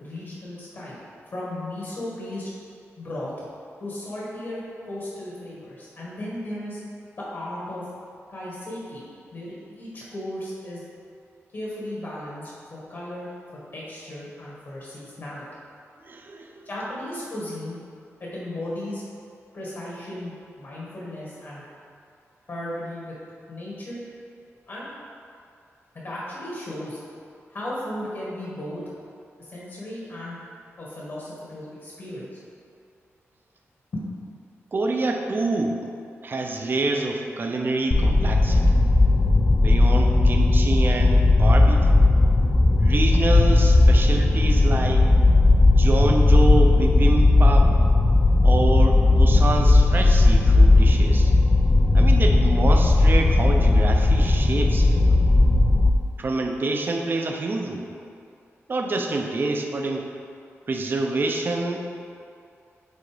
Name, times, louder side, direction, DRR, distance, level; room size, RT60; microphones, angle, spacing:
voice 1, 0.0-1.0 1.3-2.5 3.0-3.3 3.8-6.8 7.3-7.8 8.3-10.8 11.5-15.4 16.7-17.8 18.2-19.0 19.5-21.7 22.5-23.1 23.5-24.0 24.7-24.9 25.9-27.0 27.5-28.8 29.5-30.4 30.8-32.3 33.9-34.1, left 1 dB, 55° left, -6 dB, 1.8 m, -35 dB
voice 2, 16.0-16.7 34.7-35.8 36.2-38.6 39.6-42.1 42.8-45.1 45.7-47.7 48.4-51.3 51.9-55.2 56.2-57.9 58.7-60.1 60.7-61.8, right 2 dB, 45° right, 2 dB, 0.7 m, -27 dB
sound 1, 37.9-55.9, left 2 dB, 20° left, 0.5 m, -17 dB
8.4 x 4.2 x 5.1 m, 2.4 s
wide cardioid pair, 120°, 5 cm